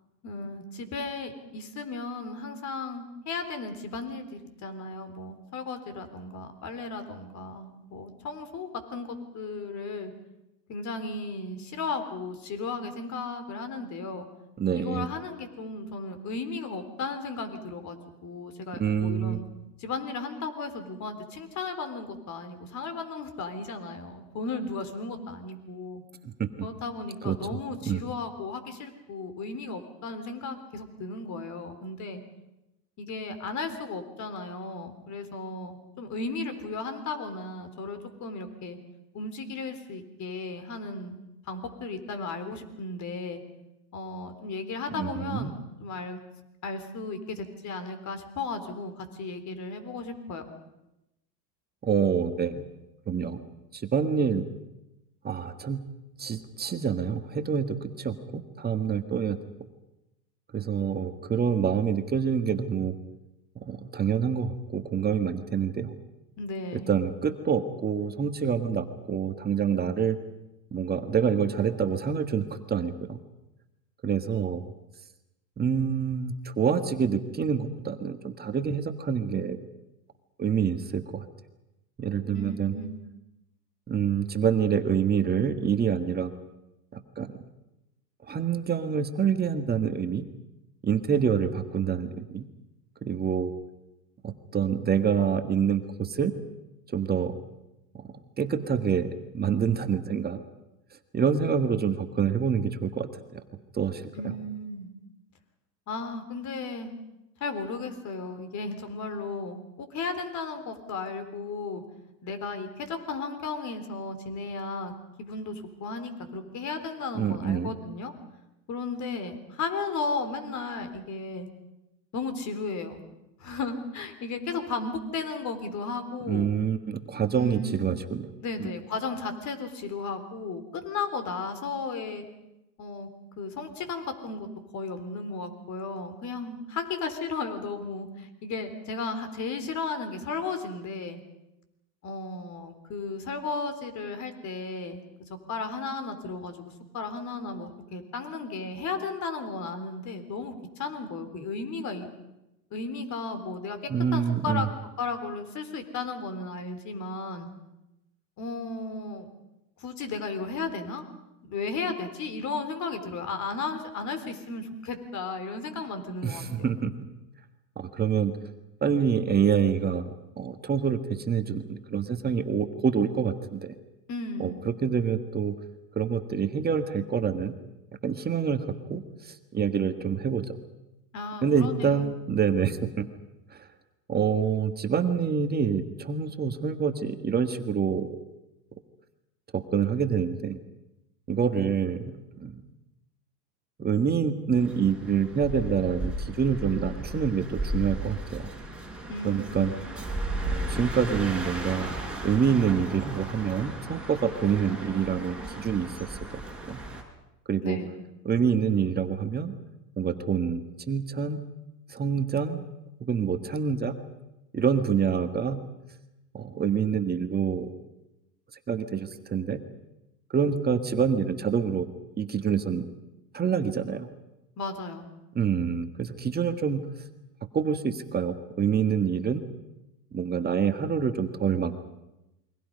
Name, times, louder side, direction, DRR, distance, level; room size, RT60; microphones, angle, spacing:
voice 1, 0.2-10.1 10.7-14.3 14.7-19.4 19.8-26.0 26.6-32.2 33.0-38.8 39.1-41.2 41.5-43.4 43.9-46.2 46.6-50.4 66.4-66.9 82.3-83.0 104.1-104.9 105.9-106.9 107.4-111.8 112.2-114.9 115.2-118.1 118.7-121.5 122.1-123.0 123.4-126.5 127.3-128.0 128.4-132.2 132.8-133.1 133.4-134.5 134.7-141.2 142.0-145.0 145.5-152.1 152.7-153.8 154.1-154.7 155.0-157.5 158.4-159.3 159.8-161.0 161.4-166.7 174.1-174.6 181.1-182.1 199.1-199.8 207.6-208.0 224.6-225.1, left 4 dB, 35° left, 9 dB, 3.9 m, -35 dB
voice 2, 14.6-15.1 18.8-19.4 26.2-26.7 27.2-27.4 27.9-28.0 44.9-45.5 51.8-52.7 53.1-53.4 53.7-54.5 55.2-55.9 56.2-59.4 60.5-63.0 63.6-65.9 66.7-70.2 70.7-73.2 74.0-74.7 75.6-79.6 80.4-81.3 82.0-82.7 83.9-86.3 86.9-87.4 88.3-90.2 90.8-92.5 93.0-93.5 94.2-96.3 96.9-97.4 97.9-98.1 98.4-100.4 101.1-103.4 103.7-104.4 117.2-117.7 126.3-128.3 128.6-128.7 153.9-154.7 166.2-166.9 167.8-168.4 168.8-173.7 174.4-175.5 176.0-177.5 178.0-180.6 181.4-183.1 184.1-188.2 188.7-188.8 189.5-190.6 191.3-192.6 193.8-198.5 199.2-199.7 200.6-201.9 202.2-206.4 206.7-206.8 207.5-207.8 208.3-209.6 210.0-211.4 211.9-212.7 213.0-214.0 214.5-215.6 216.3-217.7 218.7-219.6 220.3-221.9 222.2-222.9 223.3-224.1 225.4-226.8 227.5-229.4 230.1-231.8, right 7 dB, 20° right, 8 dB, 1.7 m, -27 dB
sound 1, 194.5-207.0, right 1 dB, ahead, 5.4 m, -35 dB
28.5 x 23.5 x 5.4 m, 0.92 s
hypercardioid pair, 115°, 50 cm